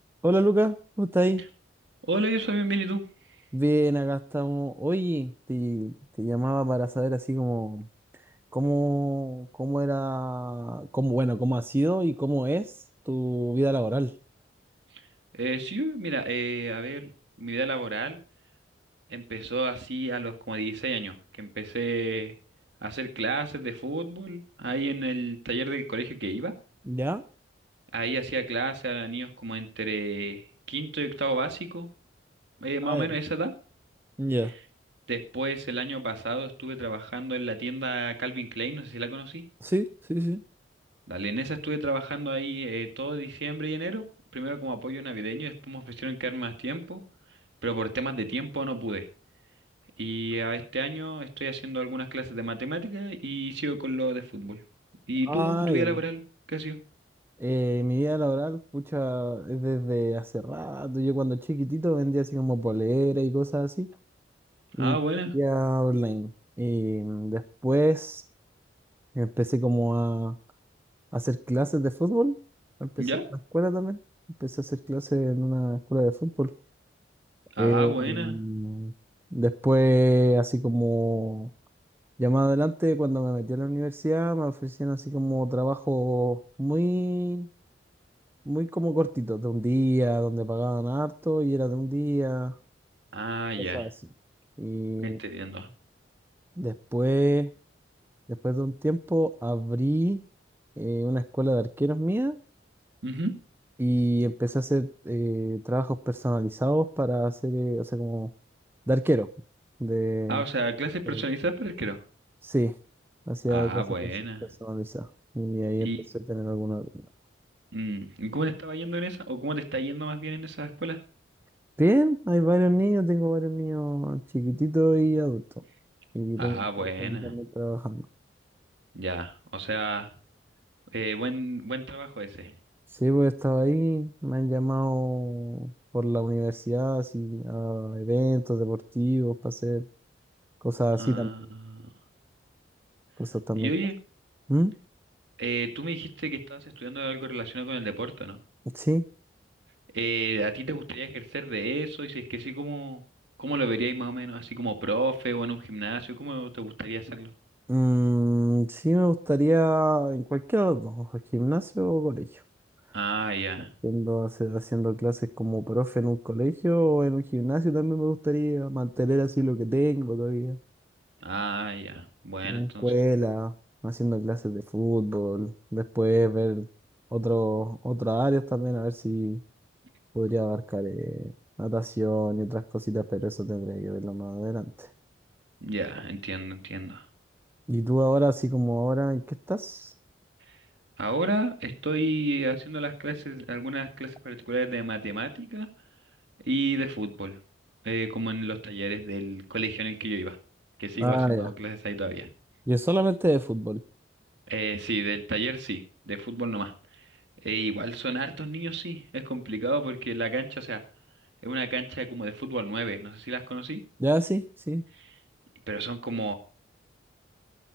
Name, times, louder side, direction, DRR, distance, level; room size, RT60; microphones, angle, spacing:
voice 1, 0.2-1.4 3.5-7.9 8.5-12.7 13.1-14.1 26.9-27.2 32.8-33.1 34.2-34.5 39.6-40.4 55.3-56.0 57.4-63.9 64.8-65.0 65.3-66.3 66.6-68.2 69.1-70.4 71.1-72.4 72.8-73.1 73.5-74.0 74.4-76.5 77.6-78.9 79.3-81.5 82.2-87.5 88.5-92.5 93.7-93.9 94.6-95.2 96.6-97.5 98.4-100.2 100.8-102.3 103.8-108.3 108.9-109.3 109.8-110.4 111.1-111.2 112.4-112.7 113.3-113.8 114.6-115.1 115.3-115.9 116.1-117.1 121.8-125.4 126.1-128.0 132.9-139.9 140.6-141.3 143.2-143.7 144.5-144.7 148.7-149.0 157.7-162.4 163.8-170.6 172.5-173.5 173.8-176.7 177.1-179.4 180.1-181.3 181.6-184.9 187.7-189.9 201.0-201.5 202.7-203.8 214.0-214.8, right 1 dB, 10° right, 12 dB, 0.6 m, -26 dB
voice 2, 2.1-3.0 15.3-17.1 17.4-18.2 19.1-22.3 22.8-26.5 27.9-31.9 32.6-33.5 35.1-39.4 41.1-44.1 44.3-47.0 47.6-49.1 50.0-54.6 55.1-56.2 56.5-56.8 64.8-65.3 73.0-73.2 77.6-78.4 93.1-93.9 95.0-95.7 103.0-103.4 110.3-112.0 113.5-114.5 115.8-116.0 117.7-121.0 126.4-127.4 128.9-130.1 130.9-132.5 141.0-141.9 143.6-144.0 145.4-148.4 149.9-153.0 153.4-157.3 162.9-163.7 171.2-172.8 185.6-187.1 191.0-195.7 196.4-197.4 197.8-200.4 200.8-202.3 204.5-206.7 207.4-210.8 211.4-213.8 215.0-215.1 215.7-216.3, right 2 dB, 70° right, 7 dB, 2.1 m, -31 dB
12.5 x 12.0 x 4.1 m, 0.38 s
head